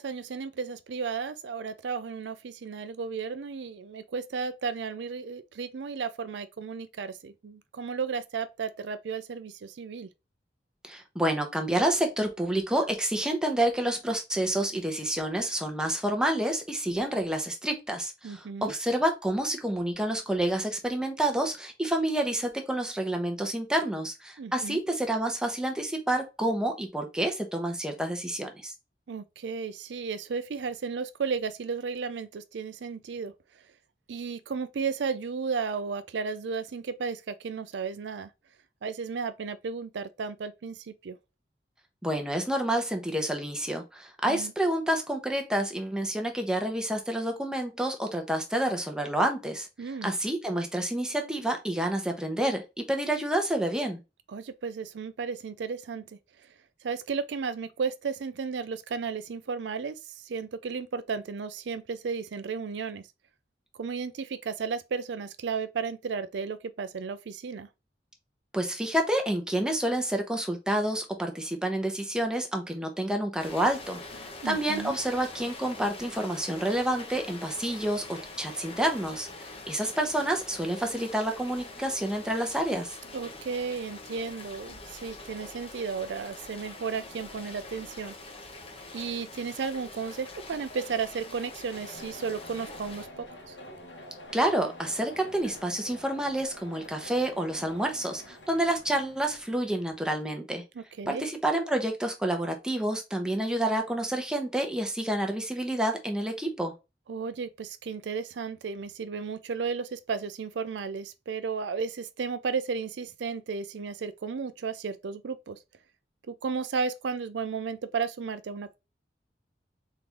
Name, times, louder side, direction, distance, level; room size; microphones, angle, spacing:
voice 1, 0.0-10.1 18.2-18.7 24.4-24.8 29.1-33.3 34.1-38.3 38.8-41.2 44.3-44.5 49.8-50.1 54.3-56.0 56.8-63.0 63.8-67.7 74.4-74.9 83.1-88.1 88.5-88.6 88.9-93.3 100.8-101.2 107.1-115.6 116.3-118.7, right 5 dB, 85° right, 0.4 m, -34 dB
voice 2, 10.8-28.7 42.0-49.7 50.0-54.0 68.5-74.0 74.4-83.0 94.3-100.6 101.1-106.7, right 1 dB, 5° right, 0.8 m, -29 dB
Rain, 73.4-93.1, left 2 dB, 35° left, 0.8 m, -44 dB
sound 1, 91.7-100.3, left 1 dB, 85° left, 1.6 m, -47 dB
3.8 x 3.6 x 3.0 m
head